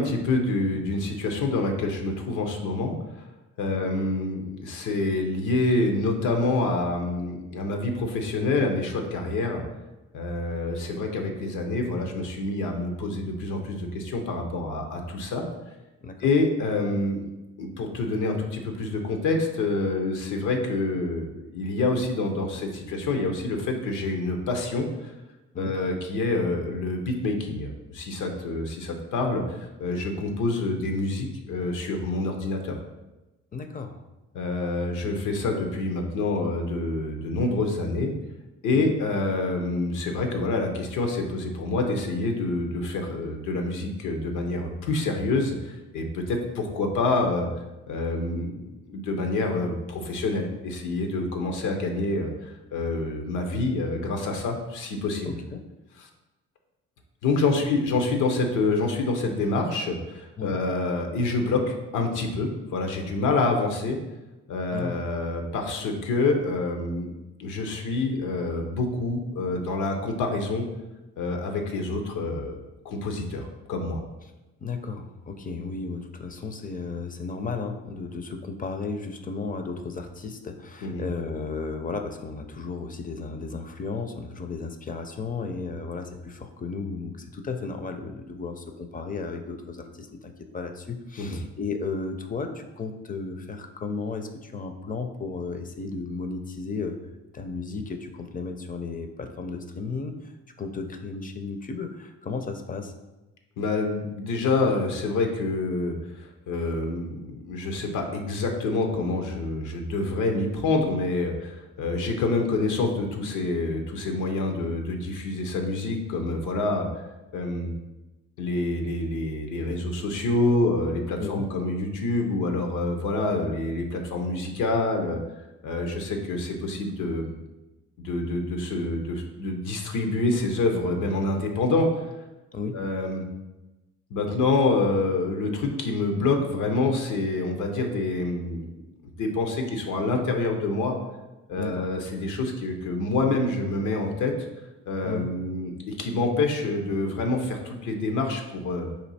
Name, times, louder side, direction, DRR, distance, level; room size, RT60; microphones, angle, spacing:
voice 1, 0.0-2.9 3.6-9.6 10.1-15.4 16.2-17.3 17.6-25.1 25.6-32.8 34.3-38.1 38.6-47.5 47.9-52.3 52.7-55.4 57.2-64.0 64.5-67.1 67.4-70.7 71.2-72.6 72.8-74.0 80.8-81.0 91.2-91.4 103.6-116.9 117.3-117.7 118.4-125.2 125.6-127.3 128.0-131.9 132.7-133.3 134.1-138.7 139.2-140.9 141.5-144.3 144.9-148.9, left 2 dB, 85° left, 4 dB, 0.8 m, -27 dB
voice 2, 33.5-34.0 38.7-39.0 55.2-55.6 57.6-57.7 60.4-60.6 64.7-65.0 74.6-97.0 97.3-100.1 100.6-102.9 121.2-121.5 132.5-132.8 141.6-141.9 145.0-145.3, left 4 dB, 30° left, 6 dB, 0.5 m, -34 dB
4.3 x 2.7 x 4.1 m, 1.0 s
cardioid pair, 90°, 30 cm